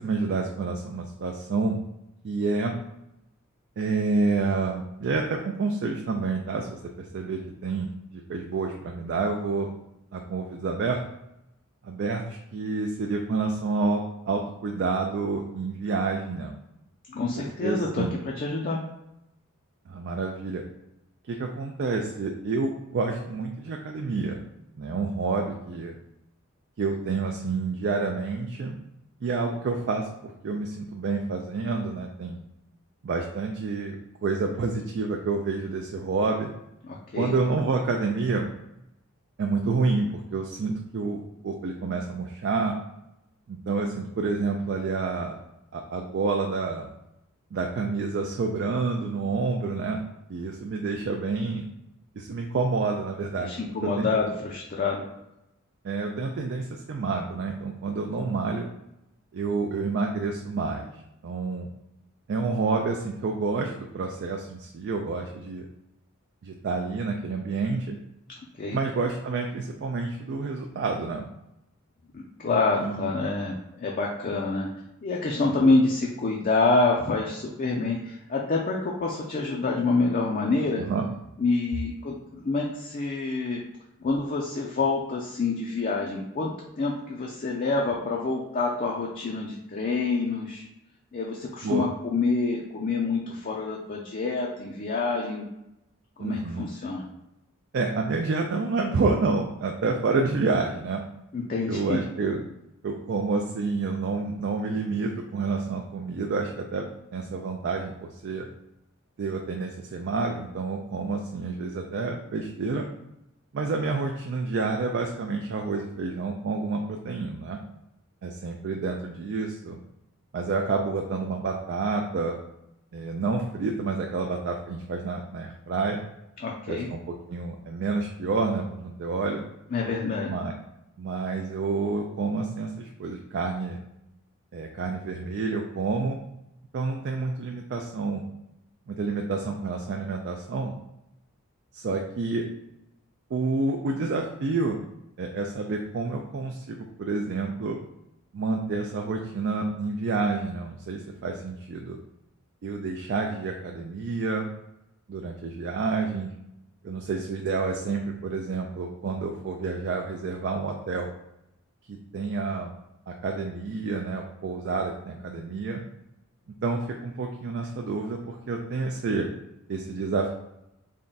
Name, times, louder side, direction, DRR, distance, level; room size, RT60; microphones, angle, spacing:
voice 1, 0.0-1.8 2.2-2.8 3.8-9.7 10.1-11.0 11.8-12.2 12.5-16.6 17.6-18.2 19.9-20.6 21.3-24.4 24.8-26.0 26.8-28.8 29.2-32.4 33.0-36.5 37.2-38.5 39.4-42.8 43.5-45.4 45.7-46.9 47.5-50.0 50.3-51.6 52.2-53.6 53.8-54.1 55.8-58.7 59.3-60.9 61.2-61.7 62.3-65.7 66.4-68.0 68.7-71.3 72.8-73.1 75.6-75.7 80.8-81.1 91.6-91.9 96.2-96.7 97.7-101.0 101.7-102.4 102.8-108.5 109.2-112.8 113.5-117.6 118.2-119.8 120.3-122.4 122.9-126.0 126.7-129.4 130.3-130.5 131.0-133.8 134.5-136.2 136.7-138.2 138.9-140.7 141.7-142.5 143.3-144.8 145.2-147.8 148.3-152.0 152.6-154.5 155.1-156.3 156.8-161.1 161.9-162.8 163.1-165.8 166.6-169.3 169.7-170.3, right 4 dB, 55° right, 2 dB, 0.3 m, -29 dB
voice 2, 17.1-18.0 18.4-18.8 36.8-37.3 53.4-55.0 68.6-68.8 72.1-74.7 75.0-80.8 81.4-83.6 84.0-86.5 86.8-90.6 91.1-95.5 96.2-97.0 101.3-102.0 126.4-126.9 129.7-130.4, left 3 dB, 40° left, -2 dB, 0.4 m, -27 dB
3.6 x 2.2 x 3.9 m, 0.85 s
head